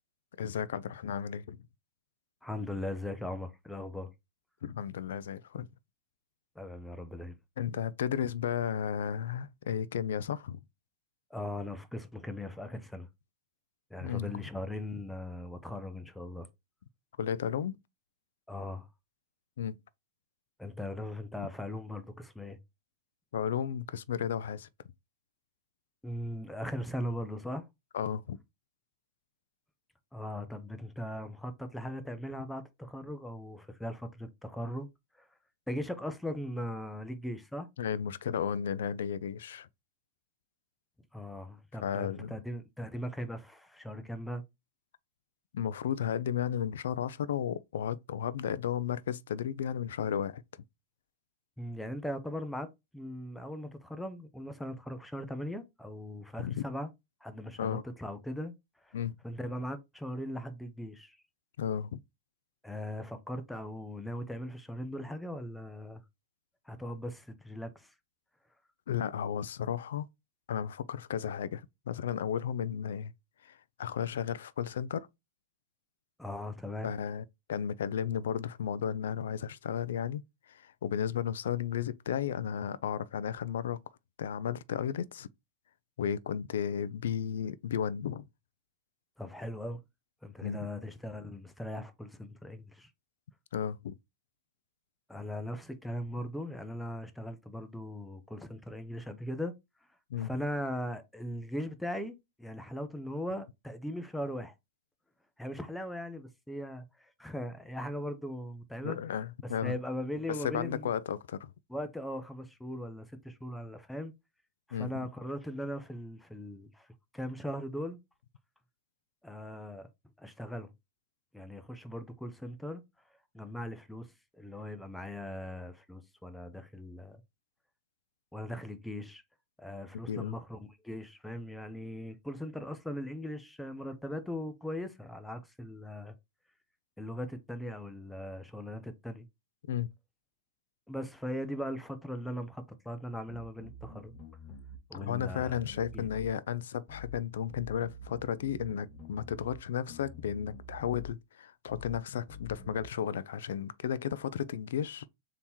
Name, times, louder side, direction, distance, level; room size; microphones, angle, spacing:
voice 1, 0.4-1.6 4.6-5.7 7.6-10.6 14.0-14.3 17.2-17.8 19.6-19.8 23.3-24.7 27.9-28.4 37.8-39.7 41.8-42.4 45.5-50.4 56.4-56.6 57.6-57.8 58.9-59.1 61.6-62.0 68.9-70.1 70.5-73.1 73.4-75.1 76.8-80.2 80.5-83.8 84.2-85.3 86.0-88.2 90.4-90.6 93.5-93.9 100.1-100.3 108.8-109.8 110.3-111.5 114.7-114.9 130.1-130.3 139.7-139.9 144.9-155.1, left 8 dB, 80° left, 0.4 m, -34 dB
voice 2, 2.4-4.1 6.6-7.3 11.3-13.1 13.9-16.5 18.5-18.9 20.6-22.6 26.0-27.7 30.1-34.9 35.2-35.3 35.7-37.7 41.1-44.4 51.6-52.7 52.9-56.9 57.2-58.5 58.8-59.0 59.2-61.2 62.6-66.0 66.7-67.9 76.2-76.9 89.2-89.8 90.2-92.9 95.1-99.5 100.2-104.5 105.4-109.0 109.4-110.9 111.7-114.1 114.7-116.9 117.1-118.0 119.2-119.9 120.2-120.7 121.3-122.8 123.3-124.1 124.4-127.2 128.3-129.2 129.6-136.1 137.0-139.3 140.9-144.1 144.9-145.6 145.9-146.1, left 1 dB, 5° left, 0.6 m, -39 dB
sound 1, 143.3-144.8 145.1-146.3 146.9-147.2 147.5-149.6 149.9-151.1 151.7-152.0 152.3-152.9, left 4 dB, 35° left, 1.0 m, -47 dB
3.6 x 2.9 x 4.3 m
hypercardioid pair, 135°, 0 cm